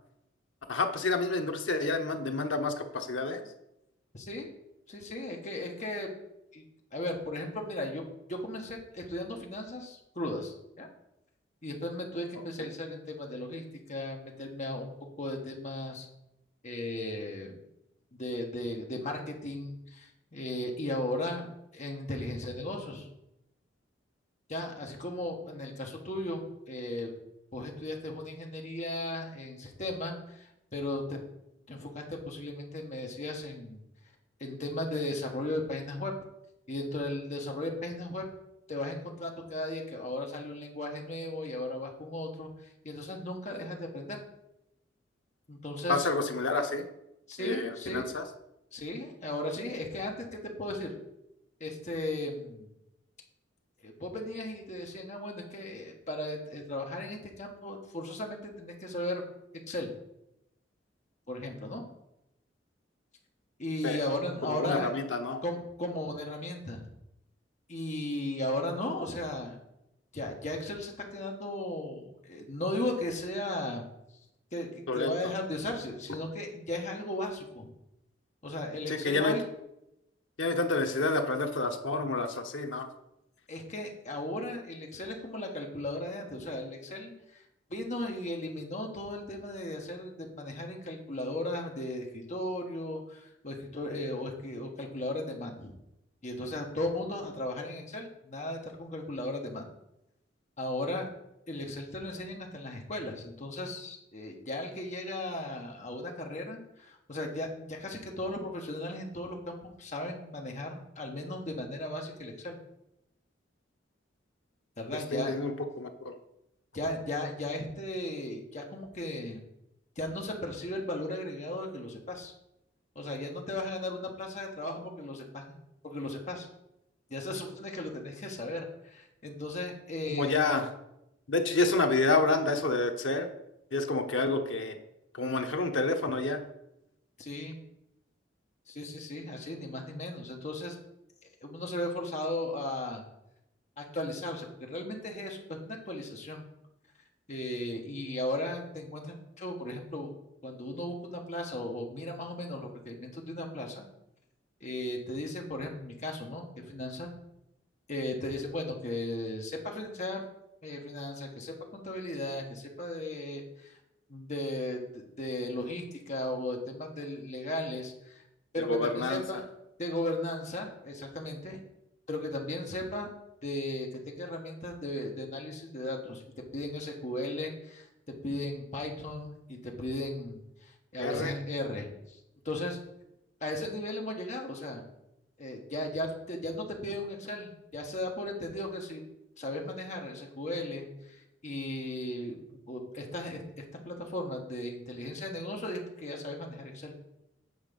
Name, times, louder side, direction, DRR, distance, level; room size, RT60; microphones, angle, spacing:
voice 1, 0.7-3.4 12.6-12.7 45.9-46.9 47.4-48.2 63.8-64.0 64.4-65.4 74.9-75.3 78.9-79.4 80.4-82.9 114.9-116.1 130.1-130.7 131.3-133.3 133.7-134.8 135.1-136.4 168.6-169.4 181.0-181.4, left 3 dB, 85° left, 5 dB, 0.9 m, -29 dB
voice 2, 4.1-4.5 4.9-6.1 6.5-6.6 6.9-8.0 8.3-10.9 11.6-14.9 15.2-16.1 16.6-17.6 18.1-21.5 21.7-23.1 24.5-27.1 27.5-31.2 31.7-33.8 34.4-36.1 36.7-38.2 38.7-42.5 42.8-44.2 45.5-46.1 47.3-48.1 48.7-50.9 51.6-52.7 53.8-59.2 59.7-59.9 61.3-61.8 63.6-64.9 65.4-66.9 67.7-69.6 70.1-73.8 74.5-74.7 74.9-77.7 78.4-79.4 83.5-87.4 87.7-95.7 96.2-99.6 100.6-101.1 101.5-112.6 114.8-115.3 116.7-119.4 120.0-122.3 122.9-125.4 125.8-126.5 127.1-130.6 137.2-137.6 138.7-140.8 141.4-143.0 143.8-146.4 147.3-150.1 150.4-153.8 154.6-157.1 157.9-160.2 160.6-163.8 164.1-168.2 168.5-169.4 169.8-171.6 172.1-173.1 173.4-176.2 176.5-177.9 178.2-182.2 182.4-182.8 183.4-184.8 185.4-189.0 189.4-192.4 192.7-193.4 193.8-196.9, left 1 dB, 40° left, 1 dB, 1.4 m, -36 dB
8.2 x 5.3 x 5.3 m, 0.85 s
head